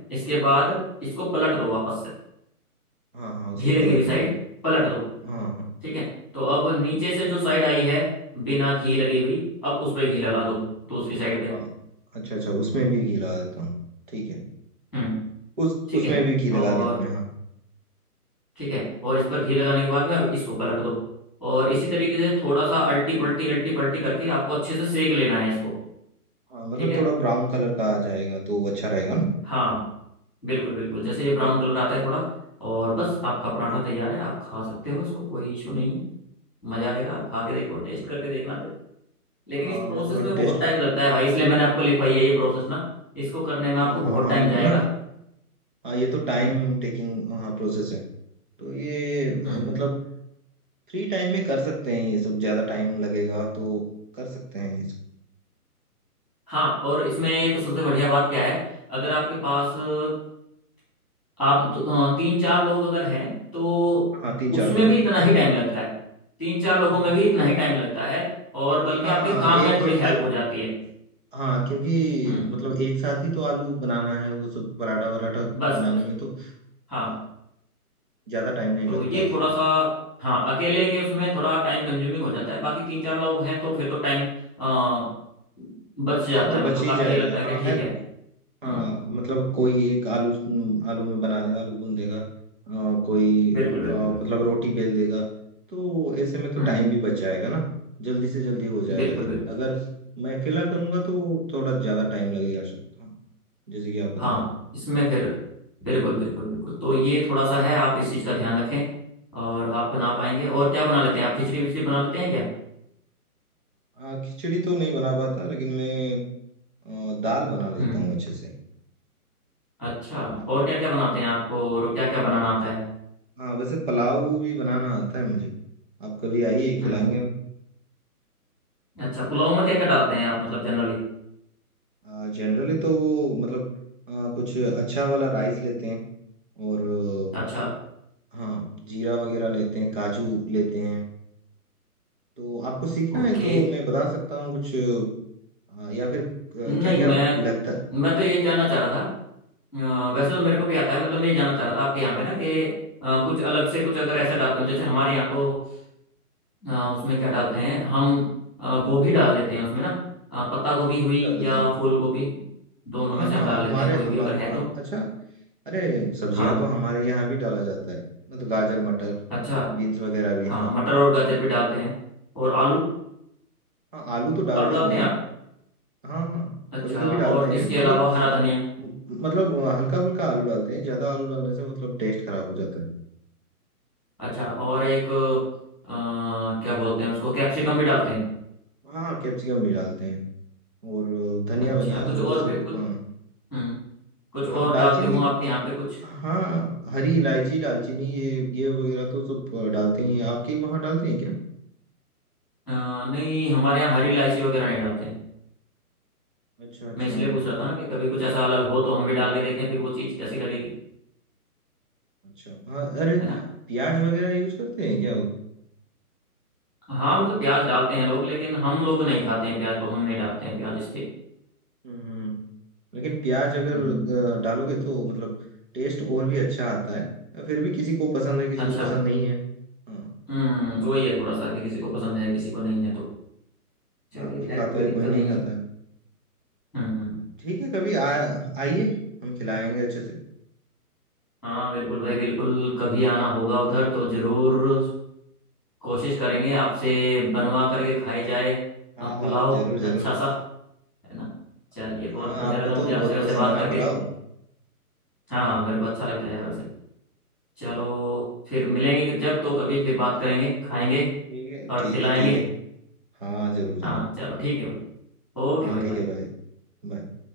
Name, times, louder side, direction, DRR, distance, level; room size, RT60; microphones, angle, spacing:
voice 1, 0.1-2.0 3.5-4.3 4.6-5.0 5.8-6.0 6.3-8.1 8.3-11.5 14.9-15.2 16.0-16.1 16.5-17.0 18.6-21.0 21.4-25.7 26.8-27.0 29.5-29.8 30.4-32.2 32.6-36.0 36.6-38.7 39.5-42.8 43.1-44.8 46.4-46.5 49.4-49.6 56.5-58.6 58.9-60.1 61.4-64.1 64.5-65.9 66.4-70.7 72.2-72.5 75.5-76.0 76.9-77.1 78.9-79.9 80.2-84.2 84.6-85.1 85.6-87.9 88.6-89.0 93.5-94.1 96.6-96.9 98.9-99.4 104.2-104.5 104.7-105.3 105.8-108.8 109.3-112.4 117.8-118.0 119.8-122.8 126.8-127.1 129.0-131.0 137.3-137.7 143.1-143.6 146.6-147.4 147.9-149.1 149.7-152.7 153.0-155.6 156.6-158.2 158.6-160.0 160.3-162.3 162.9-164.6 166.3-166.6 169.3-169.7 170.4-171.9 172.3-172.8 174.5-175.1 176.7-178.6 184.2-185.4 185.9-188.2 191.9-192.7 193.5-193.8 194.3-196.0 202.7-205.1 207.0-210.7 213.2-213.3 216.9-221.0 223.7-224.1 228.6-228.9 230.3-233.0 234.1-235.4 236.7-237.1 241.4-244.9 245.8-248.6 249.0-249.6 250.0-250.3 251.1-251.3 251.7-253.8 255.3-256.6 257.6-261.1 261.7-262.4 263.8-264.8 265.3-266.0, equal, 5° right, -10 dB, 2.8 m, -24 dB
voice 2, 3.1-4.2 5.2-5.7 6.9-7.0 11.5-11.7 12.1-13.7 14.1-14.5 15.6-17.2 26.5-29.3 39.6-40.6 43.8-44.8 45.8-48.0 48.6-50.0 50.9-53.8 54.1-54.9 64.2-65.3 67.0-67.1 68.7-70.2 71.3-76.5 77.0-77.1 78.3-79.3 86.4-87.9 88.6-92.3 92.7-95.3 95.7-97.6 98.0-99.2 99.5-99.9 100.2-102.7 103.0-103.1 103.7-104.4 114.0-116.2 116.8-118.5 123.4-125.5 126.0-127.3 132.0-133.6 134.1-136.0 136.6-137.4 138.3-141.0 142.4-145.1 145.7-147.8 150.1-150.4 161.1-161.6 163.2-165.1 165.6-169.2 169.7-170.8 173.9-175.1 176.0-178.0 178.8-182.9 188.8-190.2 190.8-193.0 194.5-195.3 196.0-201.4 206.6-207.4 212.2-213.3 213.7-215.3 221.8-222.5 222.9-225.3 225.7-227.1 227.3-229.4 229.9-230.2 234.1-235.6 237.4-240.2 249.0-250.1 252.1-254.1 261.3-262.4 263.2-264.0 265.6-266.3 266.8-267.1, right 2 dB, 35° right, 0 dB, 1.5 m, -26 dB
7.1 x 3.9 x 5.0 m, 0.77 s
hypercardioid pair, 170°, 46 cm